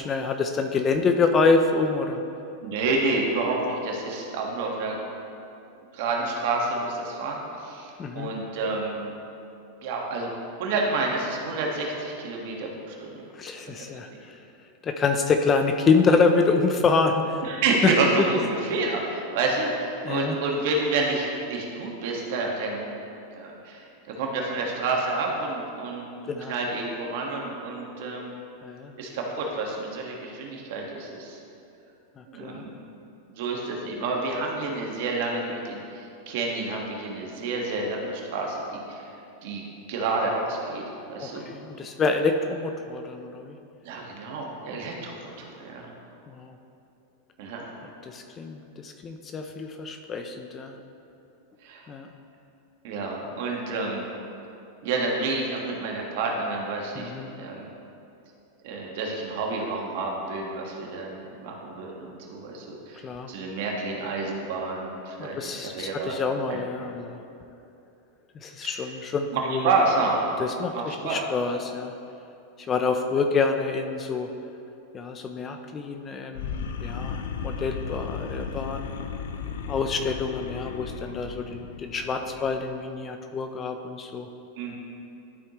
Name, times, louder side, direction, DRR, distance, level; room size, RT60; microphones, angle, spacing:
voice 1, 0.0-2.2 8.0-8.3 13.3-14.4 14.8-17.4 17.8-17.9 20.0-20.4 26.3-26.5 28.6-28.9 32.4-32.6 41.2-43.6 46.3-46.5 48.0-50.8 51.9-52.1 56.9-57.3 63.0-63.3 65.2-67.2 68.4-69.7 70.4-71.9 72.7-74.3 74.9-78.9 79.7-84.3, left 4 dB, 25° left, 6 dB, 0.5 m, -26 dB
voice 2, 2.6-5.0 5.9-9.0 9.8-10.3 10.6-13.2 13.7-13.9 15.2-15.4 17.4-22.9 23.3-26.1 26.5-28.3 28.9-31.4 32.3-32.7 33.4-39.0 39.4-39.6 39.9-41.4 43.8-45.9 47.4-47.7 51.6-51.8 52.8-54.0 54.8-57.7 58.6-66.2 66.5-66.7 68.6-68.9 69.3-70.2 70.7-71.2 84.6-84.7, right 3 dB, 65° right, -1 dB, 1.5 m, -29 dB
sound 1, 76.3-82.6, left 6 dB, 80° left, 0.5 m, -35 dB
12.0 x 4.6 x 3.0 m, 2.8 s
hypercardioid pair, 125°, 0 cm